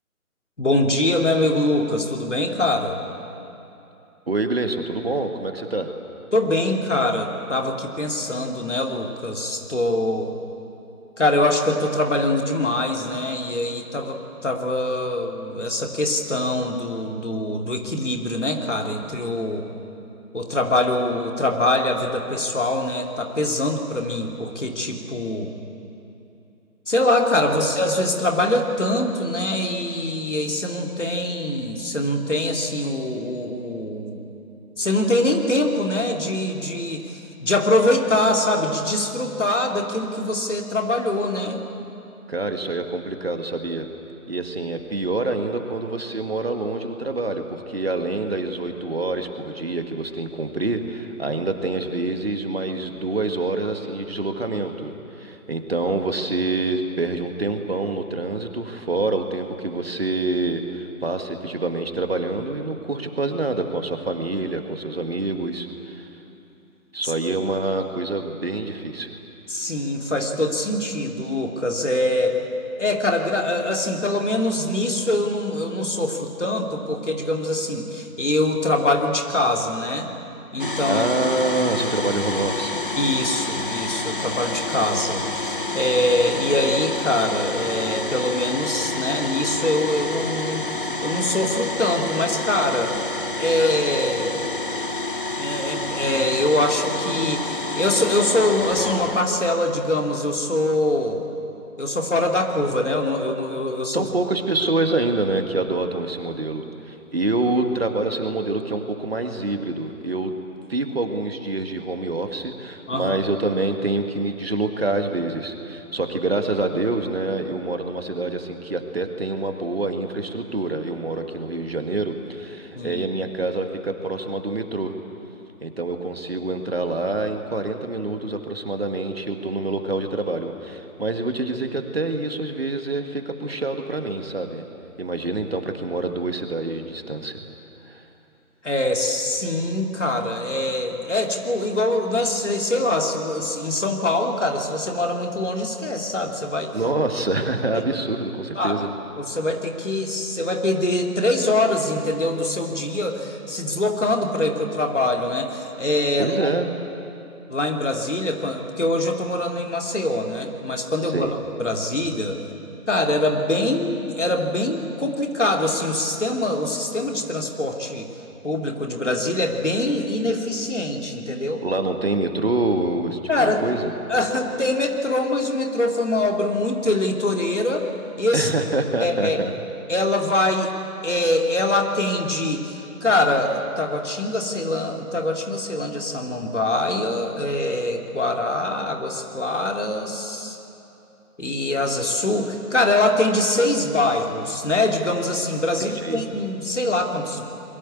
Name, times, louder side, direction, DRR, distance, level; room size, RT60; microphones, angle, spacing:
voice 1, 0.6-3.0 6.3-10.3 11.2-19.7 20.3-25.5 26.9-34.3 34.8-41.6 69.5-72.4 72.8-80.1 80.5-81.1 83.0-94.4 95.4-101.2 101.8-104.1 112.9-113.2 122.7-123.0 138.6-146.8 147.7-147.8 148.5-148.9 149.2-156.5 157.5-161.3 161.6-162.4 162.9-168.1 168.4-171.6 173.3-173.6 174.1-177.9 178.2-178.5 179.0-179.4 179.9-180.7 181.0-190.6 191.4-197.5, left 1 dB, 55° left, 3 dB, 2.9 m, -23 dB
voice 2, 4.3-5.9 27.5-27.6 42.3-43.9 44.3-66.1 66.9-69.1 80.9-82.8 103.9-110.3 110.7-125.0 125.6-134.6 135.0-137.4 137.9-138.0 146.7-148.9 156.2-156.8 161.1-161.3 171.6-173.9 178.3-179.5 195.8-196.2, right 2 dB, 45° right, 6 dB, 1.9 m, -26 dB
sound 1, 80.6-99.2, left 2 dB, 35° left, 1.3 m, -29 dB
28.5 x 22.0 x 8.6 m, 2.8 s
figure-of-eight pair, 160°, 43 cm